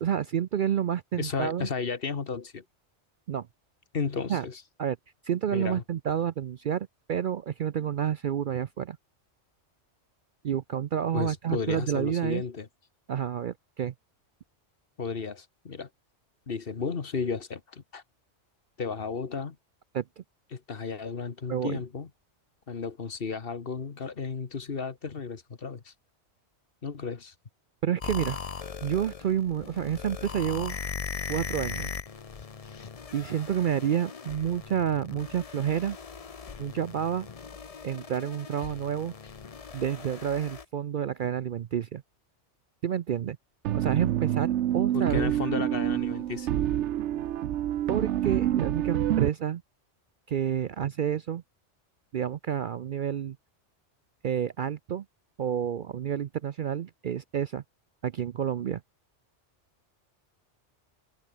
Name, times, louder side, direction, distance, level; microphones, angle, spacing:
voice 1, 0.0-1.7 3.3-3.5 4.3-4.4 4.8-5.0 5.2-9.0 10.4-12.4 13.1-13.9 19.9-20.2 21.5-21.8 27.8-28.4 28.8-30.8 31.3-31.9 33.1-36.0 36.6-37.3 37.8-39.1 39.7-42.0 42.8-43.4 43.7-45.3 47.9-49.6 50.3-51.4 52.1-53.4 54.2-55.0 55.4-57.6 58.0-58.8, right 9 dB, 55° right, 0.6 m, -29 dB
voice 2, 1.2-2.6 3.9-4.6 5.5-5.8 11.1-12.7 15.0-15.9 16.5-18.0 18.8-19.6 20.5-22.1 22.7-25.9 26.8-27.3 44.9-46.5, left 5 dB, 50° left, 1.5 m, -33 dB
sound 1, 28.0-40.6, left 5 dB, 35° left, 0.8 m, -39 dB
sound 2, 43.6-49.3, right 12 dB, 75° right, 1.0 m, -27 dB
omnidirectional pair, 1.2 m